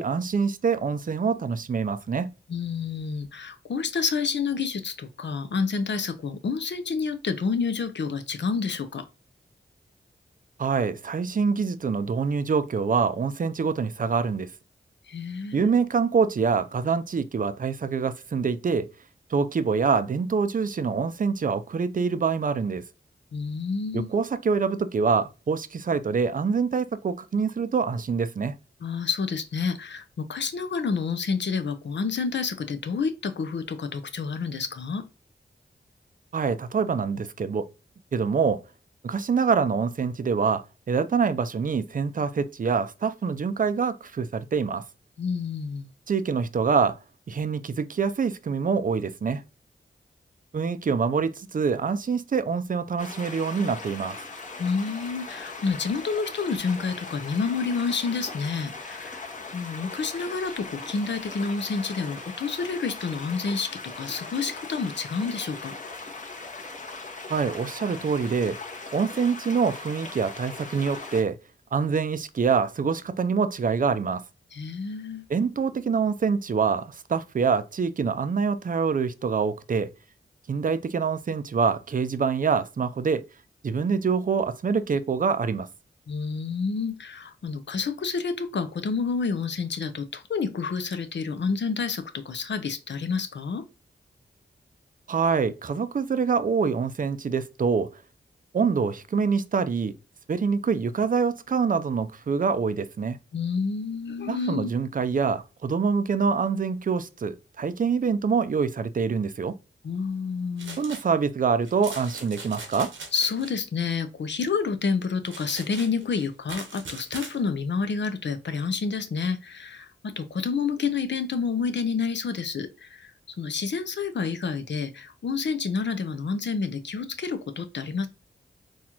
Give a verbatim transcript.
安心して温泉を楽しめますね。うーん、こうした最新の技術とか安全対策は温泉地によって導入状況が違うんでしょうか？はい、最新技術の導入状況は温泉地ごとに差があるんです。へえ。有名観光地や火山地域は対策が進んでいて、小規模や伝統重視の温泉地は遅れている場合もあるんです。うー旅ん。行先を選ぶときは、公式サイトで安全対策を確認すると安心ですね。ああ、そうですね。昔ながらの温泉地ではこう安全対策でどういった工夫とか特徴があるんですか？はい、例えばなんですけどけども、昔ながらの温泉地では、目立たない場所にセンサー設置やスタッフの巡回が工夫されています。うん。地域の人が異変に気づきやすい仕組みも多いですね。雰囲気を守りつつ、安心して温泉を楽しめるようになっています。うーん。あの地元の人の巡回とか見守りは安心ですね。うん、昔ながらとこう近代的な温泉地では訪れる人の安全意識とか過ごし方も違うんでしょうか？はい、おっしゃる通りで、温泉地の雰囲気や対策によって、安全意識や過ごし方にも違いがあります。へえ。伝統的な温泉地は、スタッフや地域の案内を頼る人が多くて、近代的な温泉地は掲示板やスマホで自分で情報を集める傾向があります。うーん。あの家族連れとか子供が多い温泉地だと特に工夫されている安全対策とかサービスってありますか？はい、家族連れが多い温泉地ですと、温度を低めにしたり、滑りにくい床材を使うなどの工夫が多いですね。うースタッフのん。巡回や子ども向けの安全教室、体験イベントも用意されているんですよ。あどんなー。サービスがあると安心できますか？そうですね。こう広い露天風呂とか滑りにくい床、あとスタッフの見回りがあるとやっぱり安心ですね。あと子供向けのイベントも思い出になりそうです。その自然災害以外で温泉地ならではの安全面で気をつけることってあります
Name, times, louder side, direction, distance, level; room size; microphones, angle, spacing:
voice 1, 0.0-2.3 10.6-14.5 15.5-18.9 19.3-22.8 23.9-28.5 36.3-37.7 38.1-38.6 39.0-44.8 46.1-47.0 47.3-49.4 50.5-54.2 67.3-68.6 68.9-71.4 71.7-74.2 75.3-79.9 80.5-83.2 83.6-85.7 95.1-97.9 98.5-100.0 100.3-103.2 104.3-109.6 110.8-112.9, right 5 dB, 45° right, 0.4 m, -25 dB
voice 2, 2.5-9.1 15.1-15.7 23.3-24.1 28.8-35.1 45.2-45.9 54.6-65.8 74.5-75.3 86.1-93.7 103.3-104.7 109.8-110.8 113.1-128.1, left 5 dB, 65° left, 0.6 m, -29 dB
sound 1, 53.0-71.2, left 3 dB, 40° left, 1.0 m, -39 dB
sound 2, 110.6-111.1 111.6-113.5 115.2-117.4, right 3 dB, 85° right, 1.0 m, -40 dB
4.1 x 2.4 x 2.8 m
cardioid pair, 50°, 20 cm